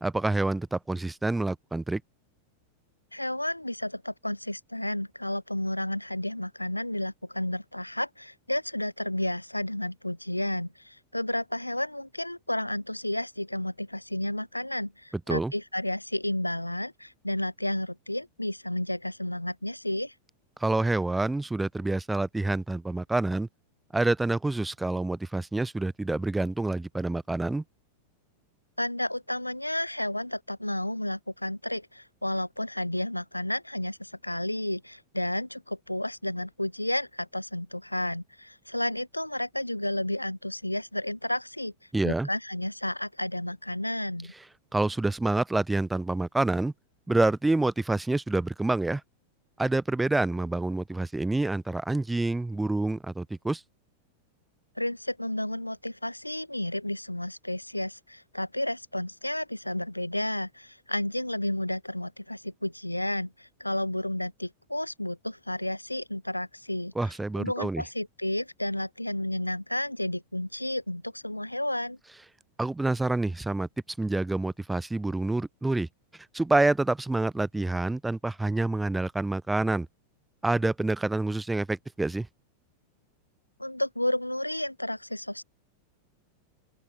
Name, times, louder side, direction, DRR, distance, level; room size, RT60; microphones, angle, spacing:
voice 1, 0.0-2.0 15.3-15.5 20.6-23.5 23.9-27.6 41.9-42.3 44.7-46.7 47.1-49.0 49.6-53.6 66.9-67.8 72.6-73.7 74.0-75.9 76.3-79.9 80.4-82.3, right 2 dB, 5° right, 0.8 m, -27 dB
voice 2, 3.1-20.1 28.8-41.7 42.0-44.3 54.8-66.9 67.4-72.0 83.6-85.4, left 1 dB, 85° left, 1.3 m, -32 dB
open air
figure-of-eight pair, 90°, 0 cm